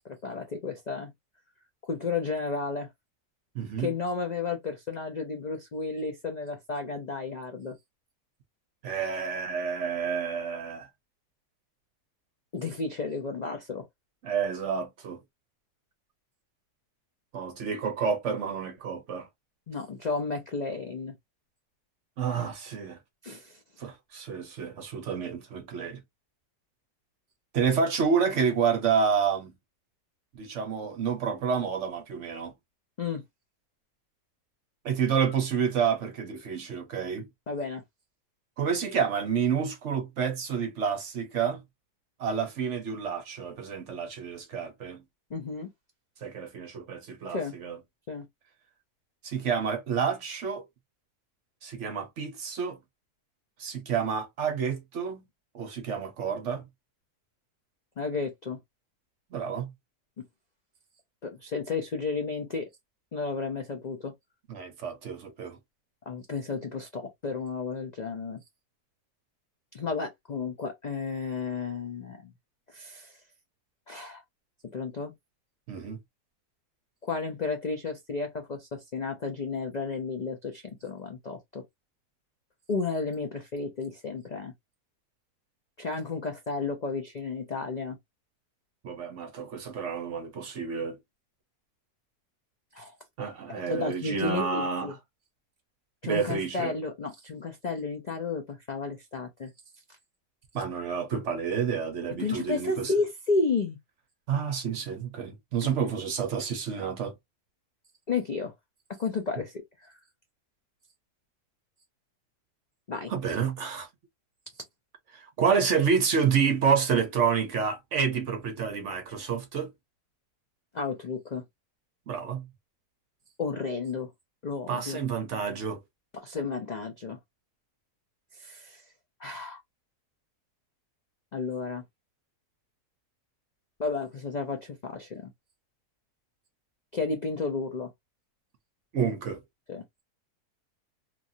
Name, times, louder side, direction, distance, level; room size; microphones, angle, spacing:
voice 1, 0.0-1.1 1.8-2.9 3.8-7.7 12.5-13.9 19.7-21.1 23.2-23.6 33.0-33.2 37.5-37.8 45.3-45.7 47.3-47.5 48.1-48.2 58.0-58.6 61.2-62.7 63.1-64.1 66.1-68.4 69.7-72.3 72.7-73.2 73.9-74.2 74.7-75.1 77.0-81.6 82.7-84.5 85.8-88.0 92.7-93.0 93.7-94.9 96.0-99.5 102.2-103.8 108.1-108.5 108.9-109.9 112.9-113.1 120.7-121.4 123.4-124.1 124.4-125.0 126.2-127.2 128.3-128.8 129.2-129.6 131.3-131.8 133.8-135.3 136.9-137.9 139.7-139.8, left 4 dB, 70° left, 0.4 m, -32 dB
voice 2, 3.5-3.9 8.8-10.9 14.2-15.2 17.3-19.3 22.2-23.0 23.8-26.0 27.5-29.5 30.3-32.5 34.8-37.3 38.6-41.6 42.2-45.0 46.2-47.8 49.2-50.6 51.6-52.8 53.6-55.2 55.5-56.7 59.3-59.7 64.5-65.6 75.7-76.0 88.8-91.0 93.2-95.0 96.0-96.7 100.5-102.9 104.3-107.1 113.1-113.9 115.1-119.7 122.1-122.5 124.7-125.8 138.9-139.4, right 6 dB, 60° right, 0.9 m, -29 dB
3.0 x 2.4 x 2.6 m
omnidirectional pair, 1.7 m